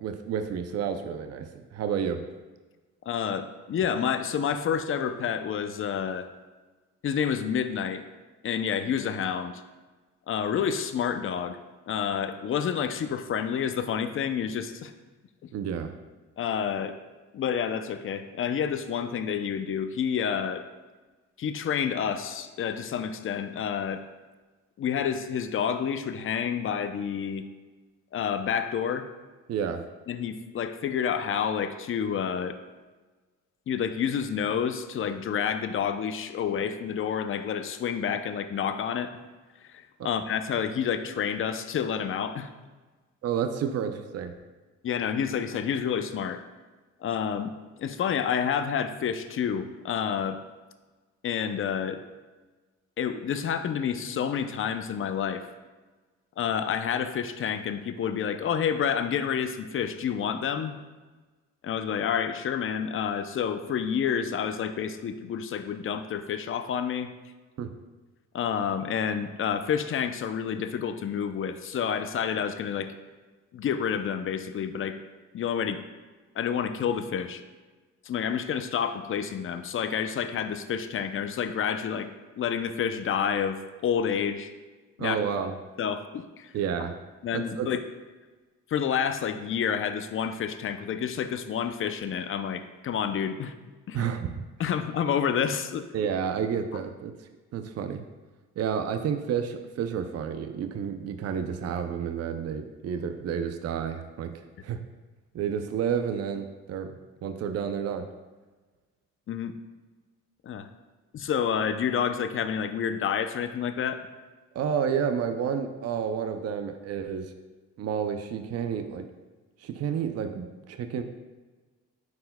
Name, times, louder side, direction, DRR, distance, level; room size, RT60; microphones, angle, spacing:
voice 1, 0.0-2.2 15.5-16.0 29.5-29.8 40.0-40.1 43.2-44.3 67.6-67.7 85.0-85.5 86.5-87.0 87.3-87.7 93.9-94.3 95.9-98.0 98.6-104.3 104.6-104.8 105.3-108.1 114.5-117.3 117.8-119.1 119.6-121.0, right 7 dB, 55° right, 7 dB, 0.5 m, -30 dB
voice 2, 3.1-6.3 7.0-8.0 8.4-9.6 10.3-11.6 11.9-14.9 16.4-17.0 17.3-20.6 21.4-24.0 24.8-27.4 28.1-29.1 30.1-32.6 33.7-39.1 39.7-42.5 44.8-46.4 47.0-47.5 47.8-50.4 51.2-52.0 53.0-55.5 56.4-60.8 61.6-67.1 68.3-72.9 73.5-75.0 75.3-75.8 76.4-77.4 78.0-82.1 82.4-84.5 85.0-85.2 85.8-86.5 87.2-87.8 88.7-93.5 93.9-94.1 94.6-95.9 109.3-109.5 110.4-110.7 111.1-114.0, left 7 dB, 45° left, 9 dB, 0.5 m, -29 dB
9.3 x 4.5 x 2.2 m, 1.3 s
cardioid pair, 90°, 30 cm